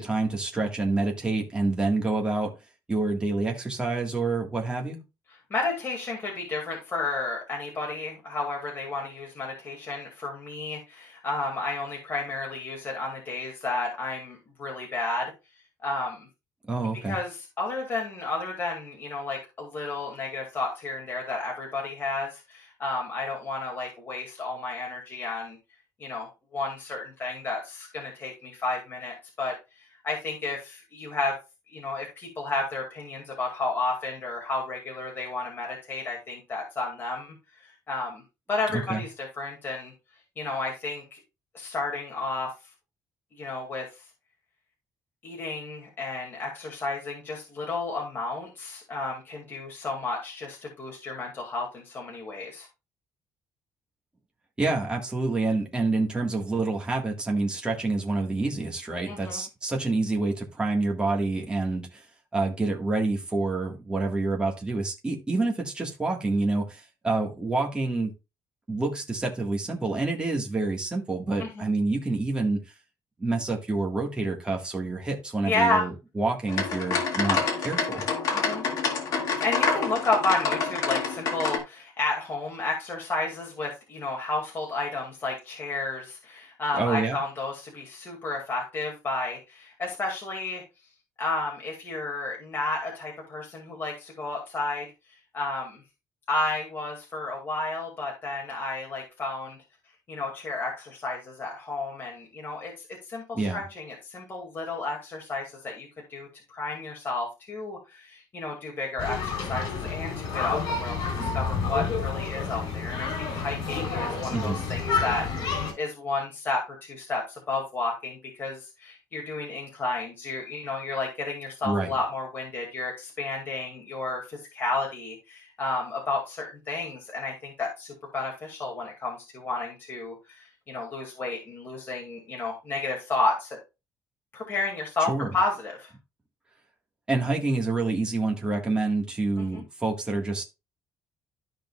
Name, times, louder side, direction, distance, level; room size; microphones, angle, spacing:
voice 1, 0.0-2.5 2.9-5.0 16.7-17.2 38.7-39.0 54.6-62.0 62.3-68.1 68.7-72.6 73.2-78.0 86.7-87.2 103.3-103.6 114.3-114.7 121.6-121.9 135.1-135.3 137.1-140.4, right 3 dB, 15° right, 1.6 m, -27 dB
voice 2, 5.5-15.3 15.8-16.3 17.1-25.6 26.0-29.5 30.0-31.3 31.7-37.4 37.6-38.2 38.5-39.9 40.4-41.2 41.5-42.5 43.3-43.9 45.2-52.7 59.1-59.4 71.4-71.7 75.4-75.9 78.3-78.6 79.4-90.6 91.2-94.9 95.3-95.8 96.3-99.6 100.1-133.6 134.3-135.9 139.4-139.6, left 3 dB, 30° left, 2.2 m, -32 dB
sound 1, 76.5-81.6, left 5 dB, 55° left, 2.0 m, -27 dB
sound 2, 109.0-115.7, left 5 dB, 75° left, 3.4 m, -29 dB
13.0 x 5.2 x 2.3 m
cardioid pair, 170°, 7 cm